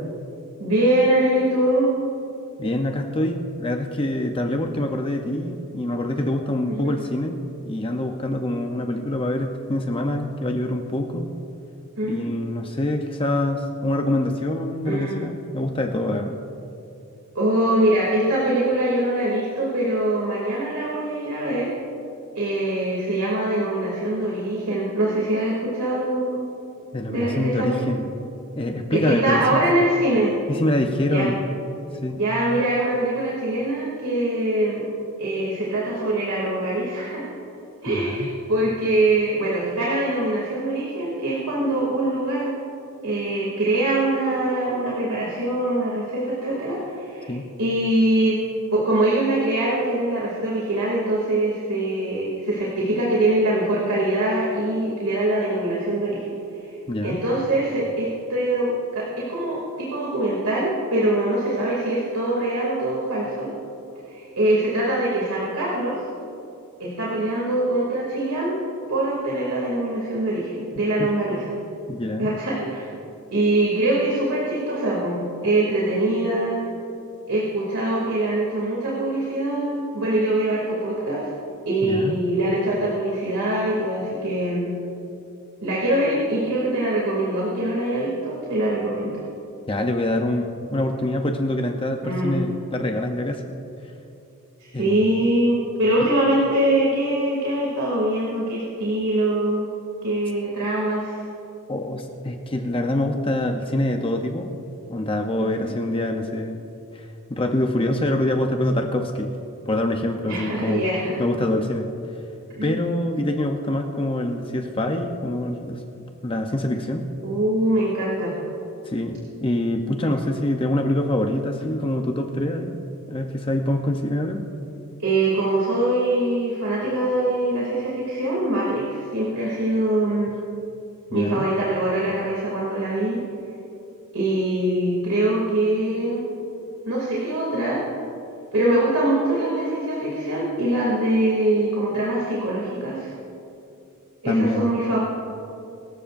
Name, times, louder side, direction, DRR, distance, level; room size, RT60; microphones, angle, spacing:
voice 1, 0.6-1.9 6.7-6.9 12.0-12.3 14.9-15.2 17.3-21.7 22.3-26.5 27.1-27.9 28.9-30.4 31.1-31.3 32.2-34.8 35.2-37.3 37.8-42.5 43.0-48.4 48.7-56.3 57.0-63.5 64.1-66.0 66.8-68.6 68.9-71.4 72.2-72.9 73.3-76.7 77.3-81.3 81.6-84.7 85.6-89.1 92.0-92.4 94.8-99.7 100.0-101.2 105.4-105.7 110.3-111.2 112.6-112.7 117.2-118.3 120.0-120.1 125.0-130.3 131.1-133.2 134.1-136.2 136.9-137.8 138.5-143.1 144.2-145.0, right 1 dB, 80° right, -5 dB, 2.6 m, -23 dB
voice 2, 2.6-7.4 7.6-11.3 12.1-16.4 26.9-28.1 28.6-29.6 30.5-31.4 32.0-32.2 37.9-38.3 47.3-47.5 56.9-57.2 71.0-71.1 71.9-72.3 81.8-82.2 89.7-93.4 94.7-95.0 96.0-96.1 101.7-104.5 104.9-106.6 106.9-109.3 109.7-110.8 111.2-111.9 112.6-115.8 116.2-117.0 118.8-122.8 123.1-124.5 131.1-131.5 144.3-144.7, left 1 dB, 25° left, 4 dB, 0.7 m, -25 dB
23.5 x 14.0 x 2.6 m, 2.8 s
head